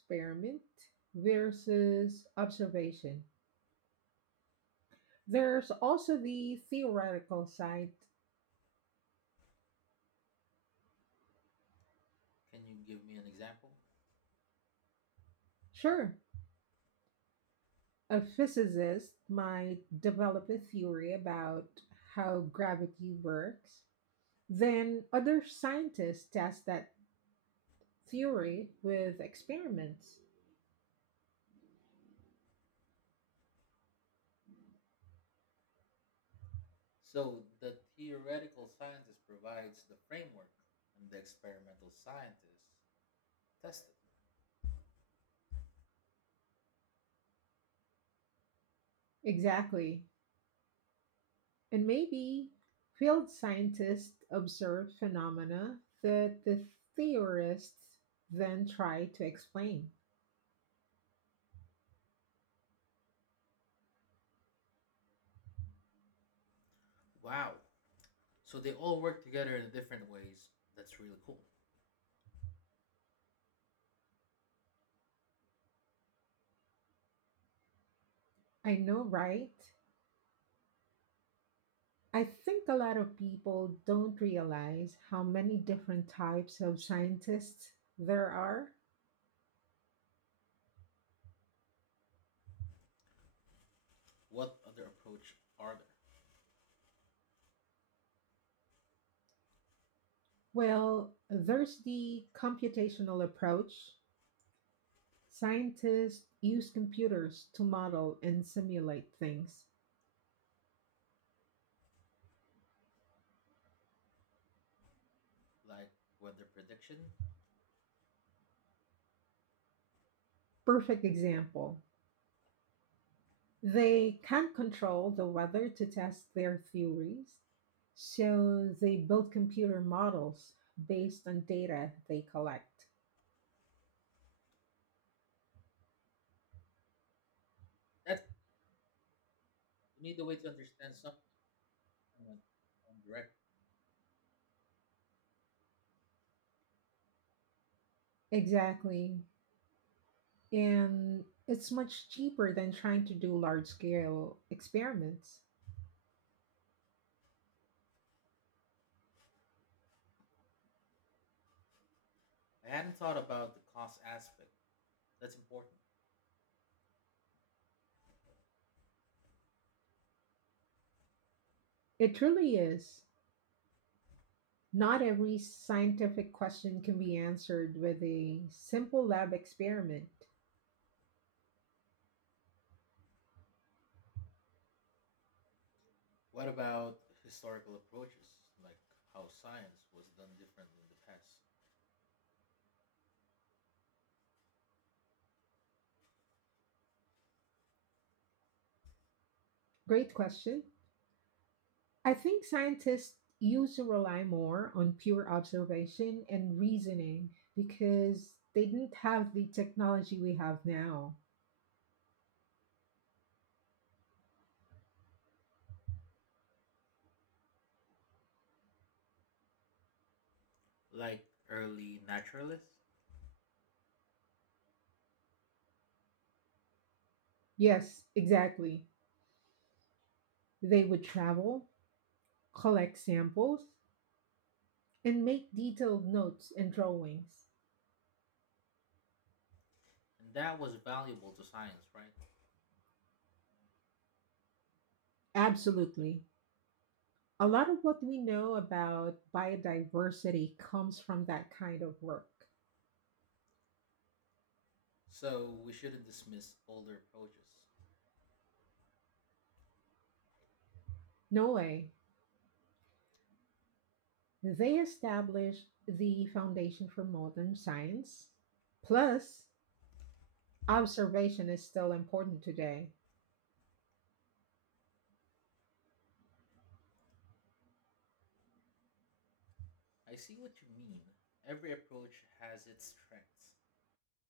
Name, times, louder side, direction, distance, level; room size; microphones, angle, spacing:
voice 1, 0.1-0.6 1.1-3.2 5.3-7.9 15.7-16.1 18.1-21.7 22.0-23.8 24.5-26.8 28.1-30.2 49.2-50.0 51.7-52.5 53.0-55.8 56.0-56.7 57.0-57.7 58.3-59.9 78.6-79.7 82.1-87.7 88.0-88.7 100.5-103.9 105.3-109.6 120.7-121.8 123.6-127.2 128.0-130.5 130.8-132.6 148.3-149.2 150.5-155.4 172.0-173.0 174.7-180.1 199.9-200.7 202.0-203.1 203.4-207.3 207.6-208.3 208.5-211.1 227.6-228.8 230.6-231.6 232.5-233.6 235.0-237.2 245.3-246.2 247.4-252.2 261.3-261.9 264.4-268.2 268.8-269.4 270.7-272.9, right 10 dB, 85° right, 1.0 m, -34 dB
voice 2, 12.5-13.8 37.0-39.8 40.1-40.5 41.0-42.6 43.6-43.9 44.6-44.8 45.5-45.6 67.2-67.6 68.4-70.5 70.8-71.4 94.3-96.2 115.6-115.9 116.2-117.1 138.0-138.2 140.0-141.1 142.2-142.4 142.9-143.2 162.6-164.5 165.2-165.7 186.3-188.7 189.1-191.4 220.9-222.7 240.2-242.3 255.1-257.6 280.1-281.1 281.4-283.5, left 5 dB, 70° left, 1.5 m, -45 dB
5.3 x 4.0 x 4.4 m
omnidirectional pair, 1.3 m